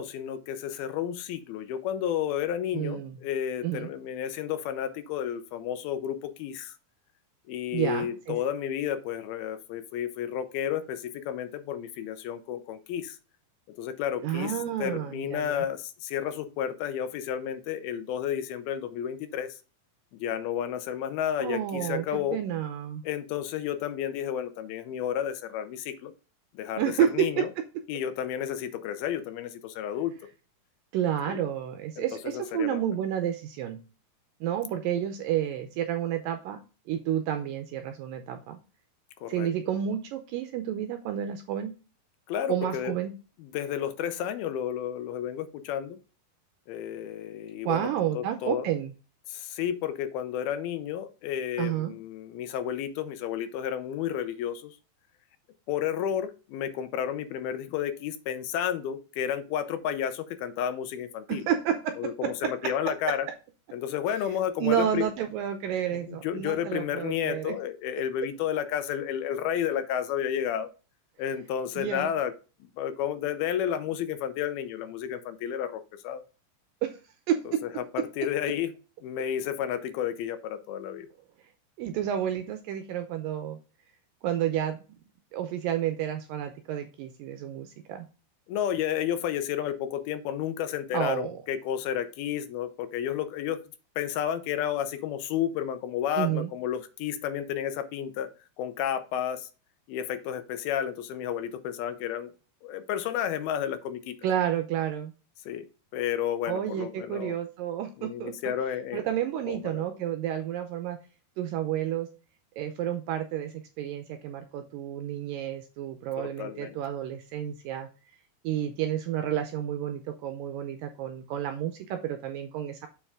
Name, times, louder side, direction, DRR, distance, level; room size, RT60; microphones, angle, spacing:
voice 1, 0.0-6.7 7.5-13.2 13.8-19.6 20.1-22.4 23.0-26.1 26.5-27.5 27.9-30.1 31.3-31.4 32.0-32.8 39.2-39.5 42.3-42.9 43.4-46.0 46.7-47.9 48.1-48.7 49.3-54.8 55.7-61.4 62.0-63.3 63.7-65.1 66.1-70.7 71.2-72.3 72.8-76.2 77.5-78.7 79.0-81.1 88.5-93.6 94.0-98.3 98.6-99.5 99.9-102.3 102.6-104.2 105.5-105.7 105.9-107.3 108.0-109.0 109.5-109.8 116.2-116.8, left 9 dB, 80° left, 10 dB, 2.6 m, -31 dB
voice 2, 2.7-3.2 3.6-3.9 7.7-8.4 14.2-15.7 21.4-23.0 26.8-27.5 30.9-33.8 34.4-36.6 36.9-38.6 39.3-41.7 42.5-43.1 47.7-48.9 51.6-51.9 61.3-62.0 62.2-62.7 63.1-63.2 64.6-67.5 71.8-72.1 76.8-77.0 77.3-77.6 81.8-83.6 84.2-84.8 85.3-88.1 90.9-91.4 96.2-96.5 104.2-105.1 106.5-108.5 108.9-111.0 111.4-112.1 112.6-117.9 118.4-122.9, right 10 dB, 80° right, 7 dB, 2.1 m, -30 dB
7.2 x 5.6 x 3.6 m, 0.33 s
omnidirectional pair, 4.5 m